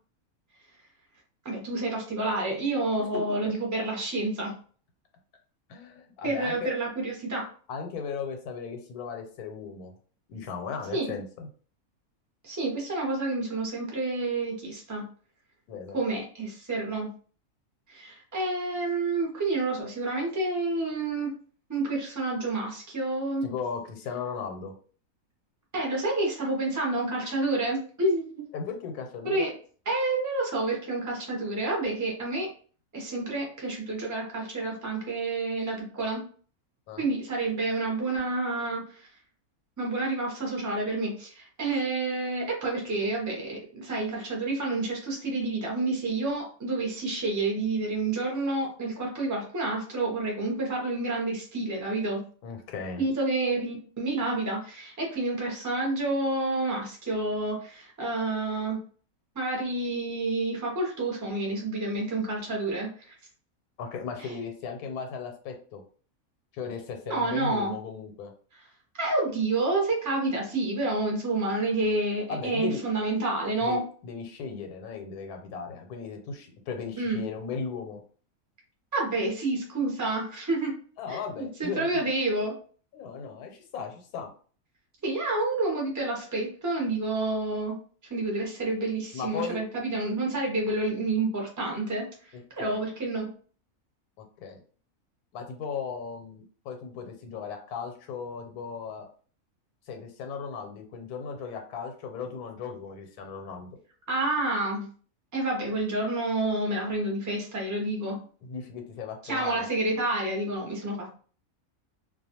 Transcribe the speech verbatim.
Vabbè, tu sei particolare, io lo dico per la scienza, Vabbè, per, per anche, la curiosità. anche però per sapere che si prova ad essere un uomo, diciamo, eh, nel Sì, senso, sì, questa è una cosa che mi sono sempre chiesta, vero? come esserlo. Ehm, quindi non lo so, sicuramente mm, un personaggio maschio. Tipo Cristiano Ronaldo. Eh, lo sai che stavo pensando a un calciatore? E perché un calciatore? Pure, eh, non lo so perché è un calciatore. Vabbè, che a me è sempre piaciuto giocare a calcio in realtà anche da piccola. Ah, Quindi sarebbe una buona, una buona rivalsa sociale per me. Eh, e poi perché, vabbè, sai, i calciatori fanno un certo stile di vita, quindi se io dovessi scegliere di vivere un giorno nel corpo di qualcun altro, vorrei comunque farlo in grande stile, capito? ok. Finito che mi capita. E quindi un personaggio maschio, eh, magari facoltoso, mi viene subito in mente un calciatore. Ok, ma sceglieresti anche in base all'aspetto? Cioè, dovresti essere un No, bell'uomo no. comunque. Eh, oddio, se capita sì, però insomma non è che è, Vabbè, è quindi fondamentale, de- no? devi scegliere, non è che deve capitare. Quindi se tu sci- preferisci scegliere Mm. un bell'uomo. Vabbè, sì, scusa. Ah, vabbè, Se io... proprio devo. No, no, eh, ci sta, ci sta. Sì, ha un uomo di per l'aspetto, non dico, non dico deve essere Ma bellissimo, cioè per poi... capire non, non sarebbe quello l'importante, Ok, però perché no? ok. Ma tipo, poi tu potresti giocare a calcio, tipo, sei Cristiano Ronaldo, in quel giorno giochi a calcio, però tu non giochi come Cristiano Ronaldo. Ah, e vabbè, quel giorno me la prendo di festa, glielo dico. Dici che ti sei fatto Chiamo la male. segretaria, dico no, mi sono fatta.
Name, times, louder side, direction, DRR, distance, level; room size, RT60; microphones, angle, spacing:
voice 1, 1.4-4.5 6.2-7.5 10.9-11.2 12.4-15.0 15.9-17.1 17.9-21.4 21.7-23.4 25.7-28.5 29.2-29.5 29.9-32.5 32.9-36.2 37.0-39.1 39.8-52.2 53.0-58.8 59.3-63.1 64.2-64.3 67.1-67.7 69.0-73.8 77.0-77.2 78.9-80.7 81.1-82.5 85.0-87.8 88.1-93.3 104.1-104.9 105.3-108.2 109.2-111.2, right 2 dB, 25° right, -1 dB, 0.4 m, -29 dB
voice 2, 3.0-3.5 5.7-6.7 7.7-9.9 10.3-11.5 15.7-16.0 23.4-24.7 28.5-29.6 36.9-37.0 52.4-53.0 63.8-65.8 66.5-68.3 72.3-72.9 73.6-78.0 81.0-82.0 82.9-84.3 89.1-89.6 92.3-92.8 94.2-94.6 95.3-99.1 99.9-103.8 108.0-109.7, left 5 dB, 90° left, 4 dB, 1.1 m, -37 dB
2.4 x 2.2 x 2.8 m, 0.42 s
omnidirectional pair, 1.6 m